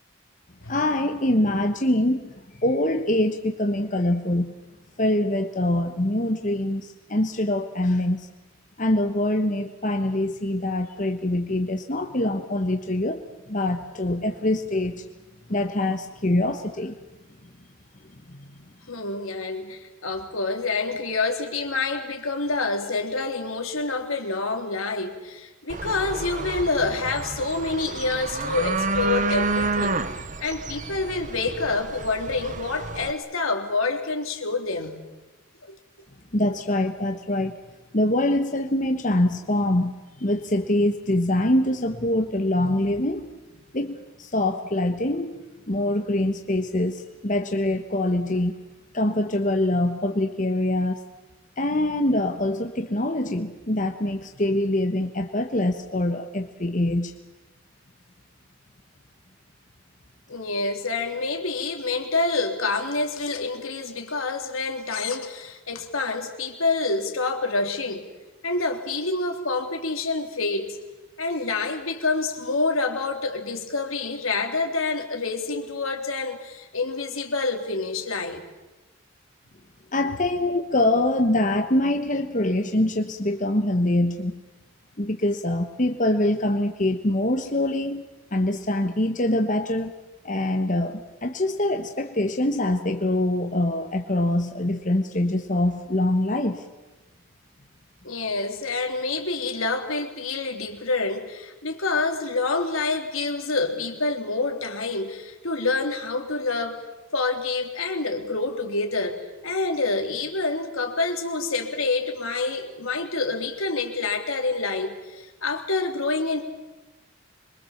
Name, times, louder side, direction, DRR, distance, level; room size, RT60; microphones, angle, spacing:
voice 1, 0.7-2.3 2.6-4.5 5.0-8.3 8.8-13.2 13.5-15.0 15.5-17.0 18.3-18.5 36.3-37.6 37.9-43.3 43.7-45.4 45.7-48.6 48.9-51.0 51.6-57.1 79.9-84.4 85.0-88.0 88.3-89.9 90.2-96.6, left 1 dB, 40° left, 5 dB, 1.3 m, -24 dB
voice 2, 18.9-35.0 35.6-35.7 60.3-68.1 68.4-70.8 71.2-78.4 98.0-106.8 107.1-116.4, left 3 dB, 85° left, 3 dB, 3.3 m, -27 dB
sound 1, 25.7-33.1, right 3 dB, 35° right, 0.9 m, -29 dB
26.0 x 23.5 x 7.3 m, 1.1 s
head